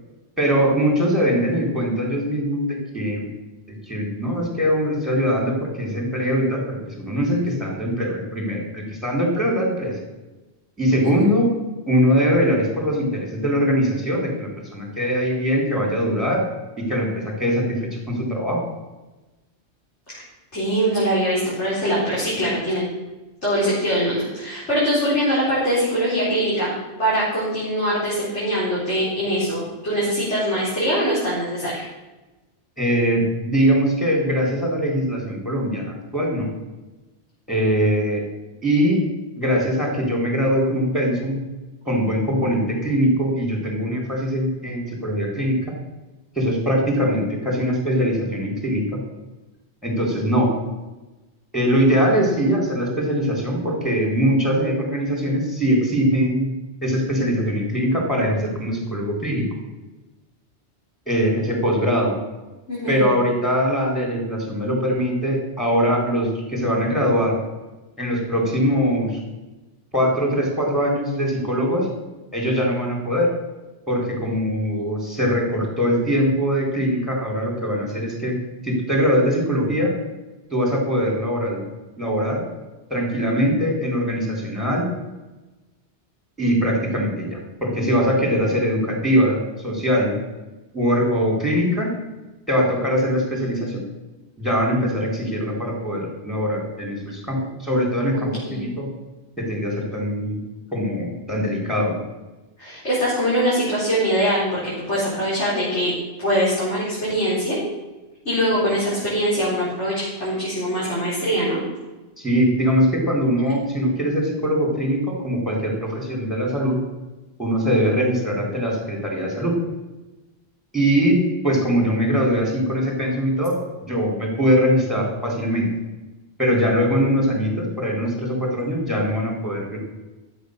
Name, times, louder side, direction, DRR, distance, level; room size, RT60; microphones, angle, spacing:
voice 1, 0.4-3.3 3.9-10.0 10.8-11.5 11.9-16.4 16.8-18.6 32.8-36.5 37.5-38.2 38.6-39.0 39.4-41.4 41.9-45.6 46.3-49.0 49.8-50.5 51.5-56.5 56.8-59.5 61.1-62.1 62.9-67.4 68.0-69.2 69.9-71.9 72.3-73.3 73.9-78.4 78.6-79.9 80.5-81.6 82.0-82.4 82.9-84.9 86.4-90.2 90.7-91.9 92.5-93.8 94.4-98.9 99.4-100.4 100.7-102.0 112.2-116.8 117.4-119.5 120.7-125.7 126.4-129.9, equal, ahead, -1 dB, 4.0 m, -22 dB
voice 2, 11.0-11.3 20.1-20.2 20.5-22.8 23.4-26.7 27.0-31.8 62.7-63.1 98.1-98.6 102.6-104.6 104.9-105.9 106.2-107.6 108.2-111.6, equal, 80° left, -9 dB, 4.8 m, -22 dB
13.0 x 8.1 x 6.6 m, 1.1 s
omnidirectional pair, 1.2 m